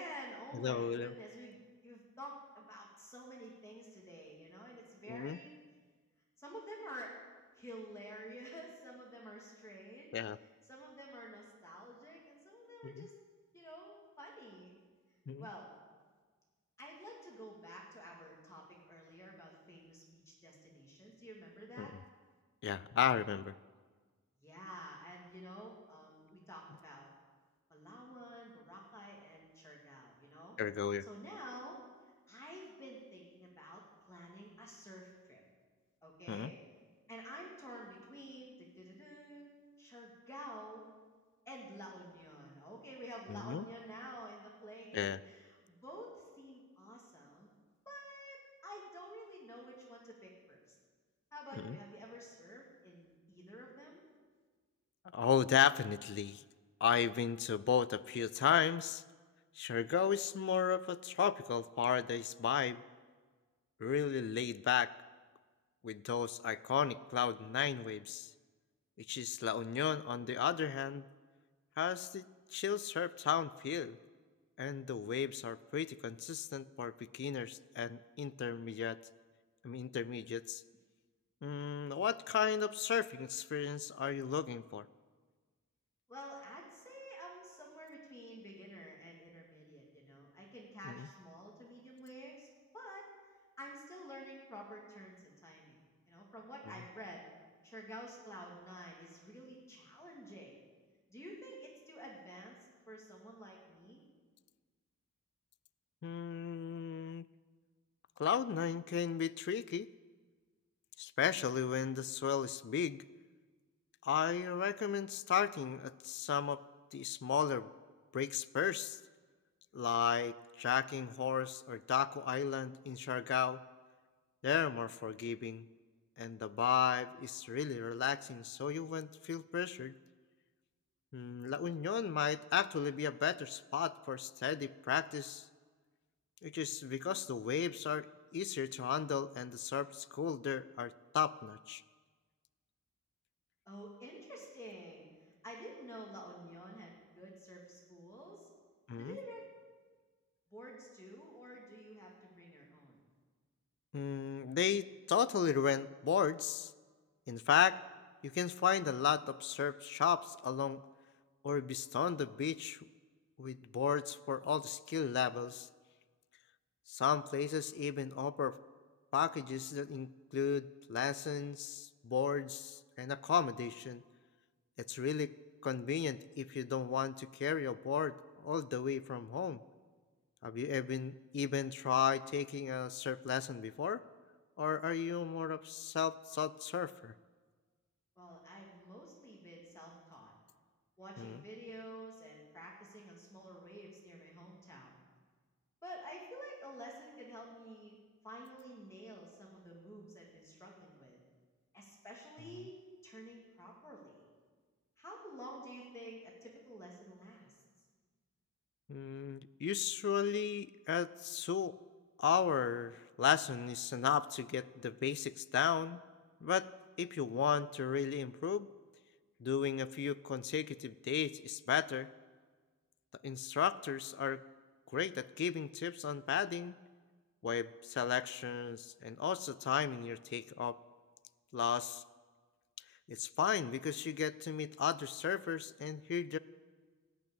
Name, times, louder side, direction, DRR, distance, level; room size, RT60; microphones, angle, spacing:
voice 1, 0.0-5.5 6.4-7.2 7.5-13.1 13.5-14.7 15.4-15.7 16.8-21.9 24.4-27.1 27.7-30.6 31.0-31.8 32.3-35.4 36.0-36.6 37.1-39.5 39.8-40.9 41.5-47.5 47.9-50.6 51.3-54.0 86.1-92.5 92.7-93.1 93.6-95.8 96.1-97.2 97.6-100.5 101.1-102.6 102.9-104.0 143.7-148.5 149.0-149.5 150.5-153.0 188.2-190.3 191.0-194.9 195.8-198.0 198.2-201.2 201.7-202.7 203.0-204.2 205.0-207.5, equal, 15° left, -1 dB, 2.2 m, -51 dB
voice 2, 0.5-1.1 5.1-5.4 10.1-10.4 12.8-13.1 15.3-15.5 21.8-21.9 22.6-23.5 30.6-31.1 36.3-36.5 43.3-43.7 44.9-45.2 51.6-51.8 55.1-56.4 56.8-59.0 59.6-62.8 63.8-64.9 65.8-68.3 69.0-71.1 71.8-72.3 72.5-74.0 74.6-79.0 79.6-80.6 81.4-84.9 90.9-91.1 106.0-107.3 108.2-109.9 111.0-113.0 114.0-116.6 116.9-117.7 118.1-119.0 119.7-123.6 124.4-125.6 126.2-129.9 131.1-135.4 136.4-138.1 138.3-141.8 148.9-149.2 153.9-156.7 157.3-157.8 158.2-160.8 161.4-162.8 163.4-165.7 166.9-168.6 169.1-174.0 174.8-175.3 175.6-179.6 180.4-184.0 184.6-187.1 191.2-191.4 208.9-211.7 212.2-216.0 216.4-216.7 217.0-218.7 219.4-222.1 223.2-224.4 224.9-226.8 227.4-230.8 231.5-232.0 233.1-236.4, left 8 dB, 50° left, 20 dB, 0.3 m, -34 dB
17.5 x 6.1 x 8.7 m, 1.4 s
head